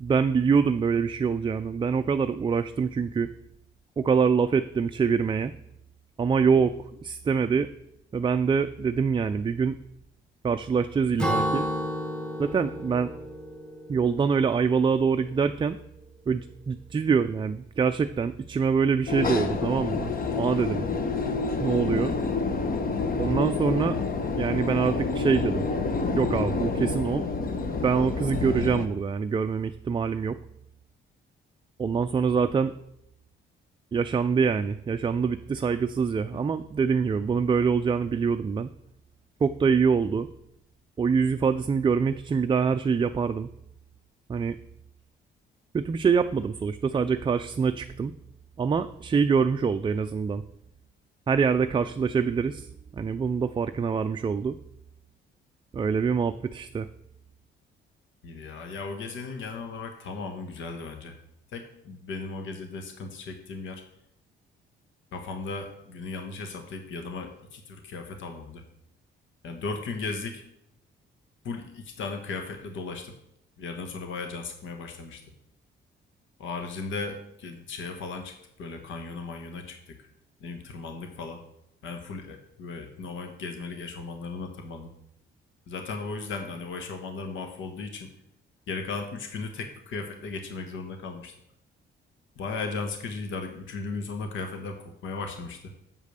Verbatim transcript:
Ben biliyordum böyle bir şey olacağını. Ben o kadar uğraştım çünkü. O kadar laf ettim çevirmeye. Ama yok, istemedi. Ve ben de dedim yani bir gün karşılaşacağız illa ki. Zaten ben yoldan öyle Ayvalık'a doğru giderken böyle ciddi diyorum yani. Gerçekten içime böyle bir şey doğdu, tamam mı? Aa dedim. Ne oluyor? Ondan sonra yani ben artık şey dedim. Yok abi bu kesin o. Ben o kızı göreceğim burada yani görmeme ihtimalim yok. Ondan sonra zaten yaşandı yani. Yaşandı bitti saygısızca. Ama dediğim gibi bunun böyle olacağını biliyordum ben. Çok da iyi oldu. O yüz ifadesini görmek için bir daha her şeyi yapardım. Hani kötü bir şey yapmadım sonuçta. Sadece karşısına çıktım. Ama şeyi görmüş oldu en azından. Her yerde karşılaşabiliriz. Hani bunun da farkına varmış oldu. Öyle bir muhabbet işte. İyi ya. Ya o gezenin genel olarak tamamı güzeldi bence. Tek benim o gezide sıkıntı çektiğim yer kafamda günü yanlış hesaplayıp yanıma iki tür kıyafet almamdı. Yani dört gün gezdik. Full iki tane kıyafetle dolaştım. Bir yerden sonra bayağı can sıkmaya başlamıştı. O haricinde şeye falan çıktık böyle kanyona manyona çıktık. Ne bileyim tırmandık falan. Ben full böyle normal gezmelik eşofmanlarına tırmandım. Zaten o yüzden hani o eşofmanlar mahvolduğu için geri kalan üç günü tek bir kıyafetle geçirmek zorunda kalmıştım. Bayağı can sıkıcıydı artık. üçüncü gün sonunda kıyafetler kokmaya başlamıştı.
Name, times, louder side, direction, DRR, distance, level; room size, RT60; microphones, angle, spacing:
voice 1, 0.0-3.3 4.0-5.5 6.2-6.7 7.0-7.7 8.1-9.8 10.4-11.6 12.4-13.1 13.9-15.8 16.3-20.9 21.6-22.1 23.2-24.0 24.4-25.7 26.1-27.3 27.6-30.4 31.8-32.7 33.9-38.7 39.4-40.3 41.0-43.5 44.3-44.6 45.7-48.1 48.6-50.4 51.3-54.6 55.7-56.9, right 6 dB, 25° right, 8 dB, 0.4 m, -25 dB
Acoustic guitar / Strum, 11.2-14.8, equal, 5° left, 1.3 m, -31 dB
sound 1, 19.1-28.9, left 4 dB, 45° left, 1.1 m, -28 dB
voice 2, 58.2-61.2 61.5-63.8 65.1-68.6 69.4-70.4 71.4-73.1 73.6-75.2 76.4-80.1 80.4-81.4 81.8-84.9 85.7-88.1 88.7-91.3 92.4-95.7, left 4 dB, 75° left, 5 dB, 1.2 m, -36 dB
7.5 x 5.1 x 6.5 m, 0.79 s
cardioid pair, 90°, 20 cm